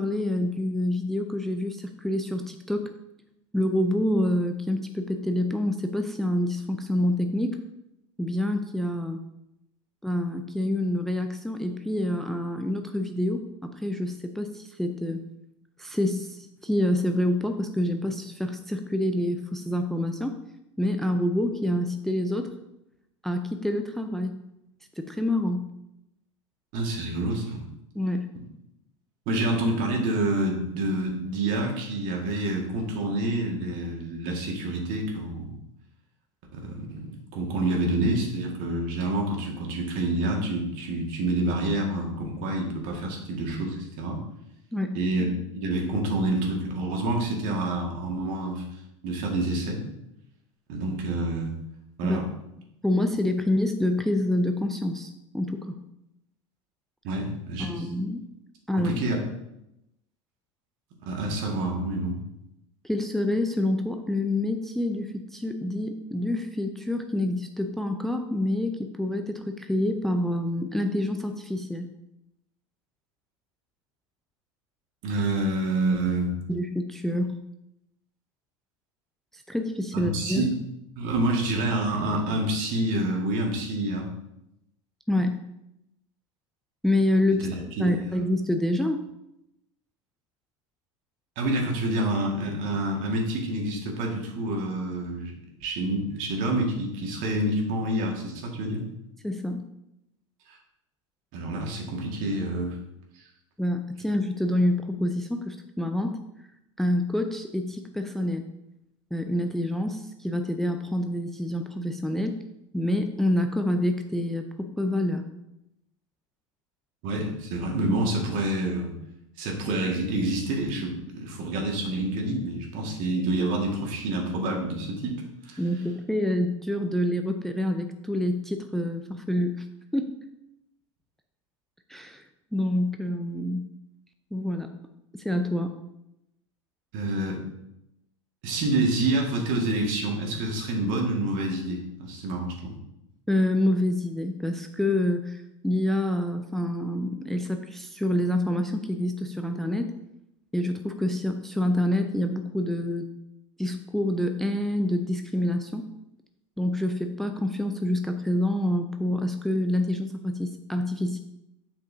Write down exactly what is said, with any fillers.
Parler, heu, d'une vidéo que j'ai vue circuler sur TikTok. Le robot, heu, qui a un petit peu pété les plombs, on ne sait pas s'il y a un dysfonctionnement technique ou bien qu'il y a ben, qu'il y a eu une réaction et puis, heu, un une autre vidéo. Après je sais pas si c'est, heu, c'est si, heu, c'est vrai ou pas parce que j'aime pas s faire circuler les fausses informations, mais un robot qui a incité les autres à quitter le travail. C'était très marrant. Ah, c'est rigolo ça. Ouais. Moi, j'ai entendu parler de, de, d'I A qui avait contourné les- la sécurité qu'on qu'on qu'on lui avait donnée. C'est-à-dire que généralement, quand tu, quand tu crées une I A, tu, tu, tu mets des barrières euh, comme quoi il ne peut pas faire ce type de choses, et cetera. Ouais. Et euh, il avait contourné le truc. Heureusement que c'était à un moment de faire des essais. Donc, euh, Bah, voilà. pour moi, c'est les prémices de prise de conscience, en tout cas. Ouais, je- Hem, alors, compliqué à, à- à savoir, mais bon. quel serait, selon toi, le métier du futur, dit, du futur qui n'existe pas encore, mais qui pourrait être créé par euh, l'intelligence artificielle Euh, du futur? C'est très difficile un à dire. psy, euh, moi je dirais un, un, un psy, euh, oui, un psy I A. Ouais, mais euh, le psy, C'est-à-dire ça, qui, ça existe déjà. ah oui, d'accord, tu veux dire un, un- un métier qui n'existe pas du tout euh, chez, chez l'homme et qui, qui serait uniquement I A, c'est ça que tu veux dire? C'est ça. Alors là, c'est compliqué. euh. Bah, tiens, je te donne une proposition que je trouve marrante. Un coach éthique personnel. Euh, une intelligence qui va t'aider à prendre des décisions professionnelles, mais en accord avec tes euh, propres valeurs. Ouais, c'est vrai. Mais bon, ça pourrait, euh, ça pourrait ex- exister. Il faut regarder sur LinkedIn, mais je pense qu'il doit y avoir des profils improbables de ce type. Mais c'est très euh, dur de les repérer avec tous les titres euh, farfelus. Donc, euh, voilà, c'est à toi. Euh, si les I A votaient aux élections, est-ce que ce serait une bonne ou une mauvaise idée? Ah, c'est marrant, je trouve. Euh, mauvaise idée, parce que l'I A, enfin, elle s'appuie sur les informations qui existent sur Internet. Et je trouve que sur, sur Internet, il y a beaucoup de discours de haine, de discrimination. Donc, je ne fais pas confiance jusqu'à présent pour à ce que l'intelligence artifici- artificielle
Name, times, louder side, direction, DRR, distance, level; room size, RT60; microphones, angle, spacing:
voice 1, 0.0-2.9 3.5-7.6 8.2-9.2 10.0-15.2 15.8-20.4 20.8-22.5 23.2-24.4 25.0-25.7 27.9-28.3 44.7-45.0 52.0-52.2 52.8-55.8 57.6-58.2 58.7-59.0 62.8-71.9 76.5-77.4 79.3-80.5 85.1-85.4 86.8-87.5 87.8-89.0 99.2-99.6 103.6-106.2 106.8-108.4 109.1-112.4 112.7-115.2 125.6-129.6 129.9-130.2 131.9-132.2 132.5-133.7 134.3-134.7 135.1-135.8 143.3-149.9 150.5-153.1 153.6-155.9 156.6-161.2, left 1 dB, ahead, 6 dB, 0.5 m, -27 dB
voice 2, 26.7-27.6 29.2-35.5 36.5-44.2 44.9-45.3 45.5-48.6 49.0-49.8 50.7-51.5 52.0-52.2 57.0-57.7 58.8-59.2 61.0-62.2 75.0-76.3 79.9-80.5 80.9-84.1 87.4-88.0 91.3-95.3 95.6-98.8 100.5-100.6 101.3-102.8 117.0-118.9 119.4-125.2 125.4-125.6 136.9-137.4 138.4-142.7, right 1 dB, 55° right, 0 dB, 1.8 m, -27 dB
7.5 x 5.8 x 2.7 m, 0.85 s
hypercardioid pair, 85°, 16 cm